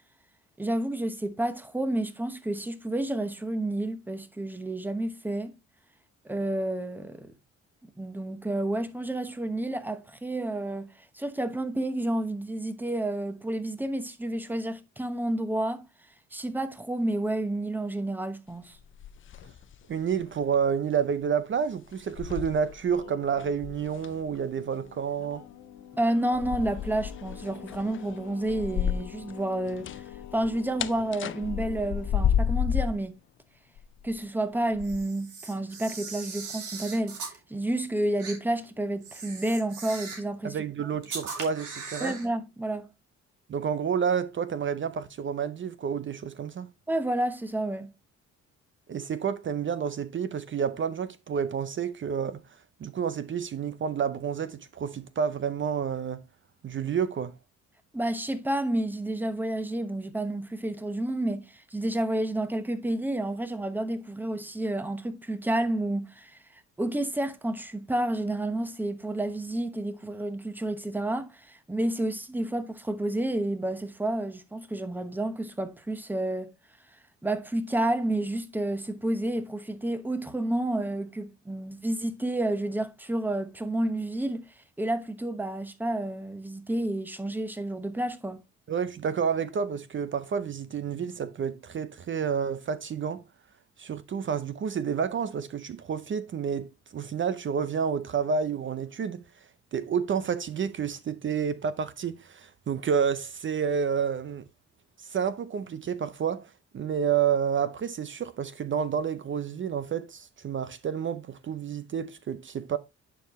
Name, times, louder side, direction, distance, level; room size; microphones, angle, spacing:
voice 1, 0.6-5.6 6.2-7.3 8.0-15.9 16.3-18.8 25.9-30.0 30.3-33.2 34.0-40.6 42.0-42.9 46.9-47.9 57.9-76.5 77.2-84.5 84.8-88.4, right 1 dB, 5° right, 1.0 m, -30 dB
sound 1, 18.8-19.8 20.1-20.4 21.3-21.4 21.9-23.0 23.4-24.3 26.3-29.3 29.6-33.0 33.8-34.2 34.8-35.0, left 8 dB, 45° left, 0.4 m, -31 dB
voice 2, 19.9-25.4 40.4-42.1 43.5-46.7 48.9-52.4 52.8-56.2 56.6-57.3 88.7-93.2 93.8-99.2 99.7-104.4 105.0-112.8, right 7 dB, 40° right, 0.6 m, -29 dB
Singing, 22.7-32.4, left 10 dB, 75° left, 1.1 m, -46 dB
Camera, 34.8-37.4 38.2-38.4 39.0-40.3 41.0-42.3, right 4 dB, 80° right, 2.9 m, -39 dB
10.0 x 4.7 x 3.1 m
cardioid pair, 90°, 30 cm